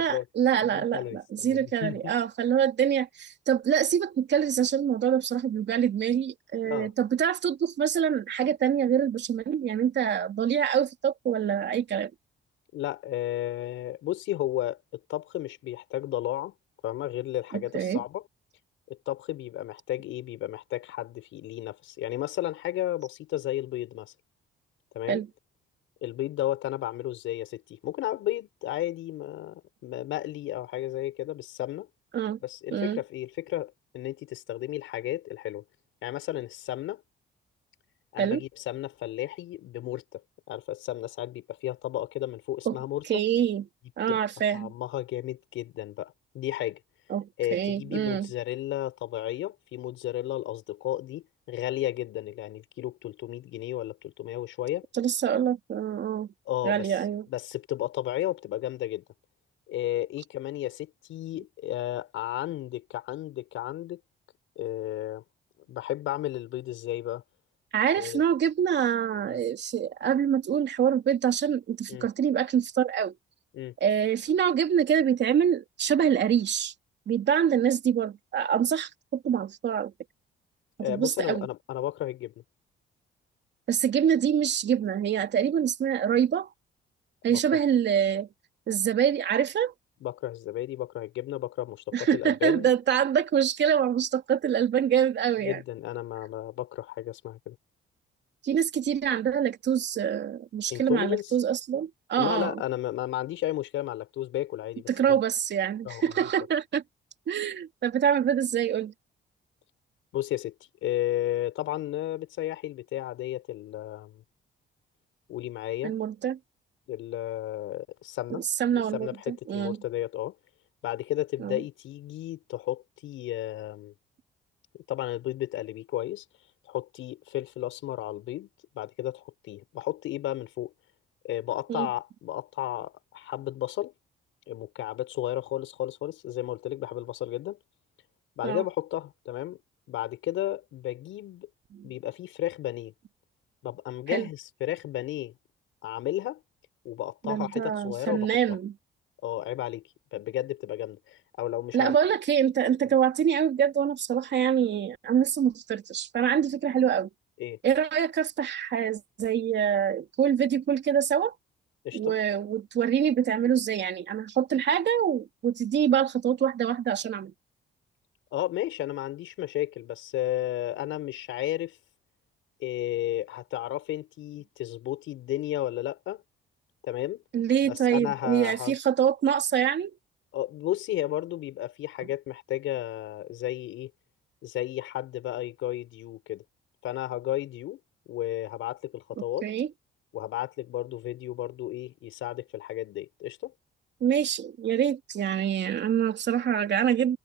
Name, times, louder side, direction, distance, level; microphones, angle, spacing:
voice 1, 0.0-12.1 17.5-18.0 25.1-25.3 32.1-32.4 32.7-33.0 38.2-38.4 42.6-42.8 43.1-43.6 44.0-44.7 47.1-48.3 54.9-56.3 56.6-57.3 67.7-73.1 73.8-76.7 77.1-79.9 80.9-81.5 83.7-86.5 87.2-88.3 88.7-89.7 91.9-95.6 98.4-102.6 104.9-106.8 107.3-108.9 115.8-116.4 118.3-119.8 121.4-121.6 131.7-131.9 138.4-138.6 141.7-141.9 144.1-144.3 147.2-148.7 151.7-157.1 157.6-161.3 161.9-167.3 177.3-179.9 189.4-189.7 194.0-197.2, right 9 dB, 60° right, 2.9 m, -25 dB
voice 2, 0.7-2.1 6.6-6.9 12.7-14.8 15.1-16.5 16.8-18.2 18.9-24.1 24.9-25.2 26.0-31.9 32.4-35.6 36.0-37.0 38.1-40.2 40.5-43.2 44.1-44.2 44.5-46.8 47.4-54.9 56.5-56.9 57.3-59.0 59.7-64.0 64.5-65.2 65.7-67.2 67.9-68.2 69.3-69.4 71.9-72.1 73.5-73.8 80.8-82.3 87.3-87.4 90.0-92.7 95.4-97.5 100.7-101.3 102.2-105.2 105.8-106.1 110.1-110.5 110.8-114.2 115.3-115.9 116.9-118.4 118.9-120.3 120.8-123.9 124.9-126.2 126.7-128.5 128.7-130.7 131.2-133.9 134.5-137.6 138.4-139.6 139.9-141.5 141.8-142.9 143.6-145.3 145.8-146.4 146.8-148.6 149.2-149.8 150.1-151.9 157.4-157.6 161.8-162.1 168.3-171.8 172.6-176.2 176.8-177.2 177.6-178.8 180.3-183.9 184.4-186.4 186.8-187.8 188.1-189.5 190.1-193.5, left 14 dB, 85° left, 6.7 m, -33 dB
cardioid pair, 90°, 20 cm